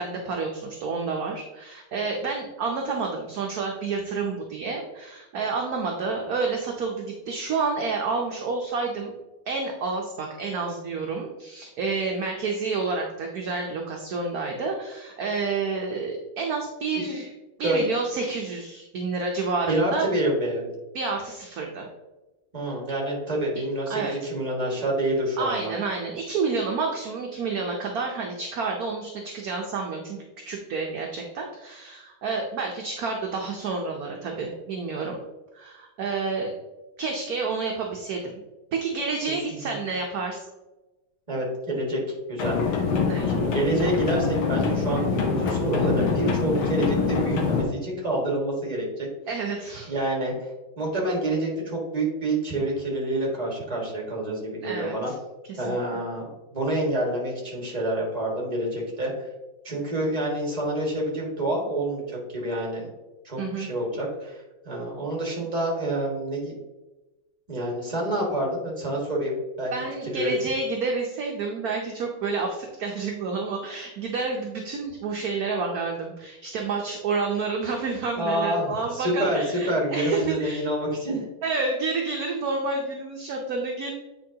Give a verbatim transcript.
Bende para yok sonuçta, onda var. Eee, ben anlatamadım sonuç olarak bir yatırım bu diye. Eee, anlamadı. Öyle satıldı gitti. Şu an eğer almış olsaydım en az, bak en az diyorum, eee, merkezi olarak da güzel bir lokasyondaydı. Eee, en az bir bir Dört milyon sekiz yüz bin lira bir artı civarında birim benim. bir artı sıfırdı. Hımm. Yani tabii bir milyon sekiz yüz iki Evet. milyondan aşağı değildir şu Aynen, anda. aynen. iki milyona maksimum iki milyona kadar, hani, çıkardı. Onun üstüne çıkacağını sanmıyorum çünkü küçüktü ev gerçekten. Eee, belki çıkardı daha sonraları tabii, bilmiyorum. Eee, keşke onu yapabilseydim. Peki geleceğe gitsen ne Kesinlikle. yaparsın? Evet, gelecek güzel. Evet. Geleceğe gidersek bence şu an günümüzün sorunları birçoğu gelecekte büyümemiz için kaldırılması gerekecek. Evet. Yani muhtemelen gelecekte çok büyük bir çevre kirliliğiyle karşı karşıya kalacağız gibi geliyor bana. Evet, Eee, kesinlikle. bunu engellemek için bir şeyler yapardım gelecekte. Çünkü yani insanların yaşayabileceği bir doğa olmayacak gibi yani Hı çok hı. şey olacak. Eee, onun dışında, emm, ne gi yani sen ne yapardın? Hadi sana sorayım. Belki Ben fikir verebilirim. geleceğe gidebilseydim belki çok böyle absürt gelecek bana ama gider bütün bu şeylere bakardım. İşte maç oranlarına bilmem neler A! falan bakar. Süper, süper. Günümüzde zengin olmak için. Evet, geri gelir normal günümüz şartlarına geri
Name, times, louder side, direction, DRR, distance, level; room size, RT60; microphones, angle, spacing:
voice 1, 0.0-9.1 9.5-17.3 17.6-20.0 20.9-21.9 23.9-24.1 25.4-35.2 35.5-36.5 37.0-38.3 38.7-40.4 43.0-43.2 49.3-49.9 54.6-54.9 55.5-55.8 63.4-63.7 69.7-80.7 81.4-83.9, right 4 dB, 60° right, 1 dB, 1.1 m, -29 dB
voice 2, 19.7-20.7 22.5-25.7 39.6-39.8 41.3-42.0 42.3-42.6 43.3-49.1 49.9-50.5 50.8-55.1 55.6-56.3 56.5-59.3 59.6-62.8 63.2-66.5 67.5-69.7 70.0-70.3 78.2-81.2, right 1 dB, 20° right, -1 dB, 1.8 m, -27 dB
sound 1, 42.4-47.6, left 5 dB, 85° left, 1.8 m, -25 dB
8.8 x 4.7 x 2.8 m, 1.1 s
omnidirectional pair, 2.2 m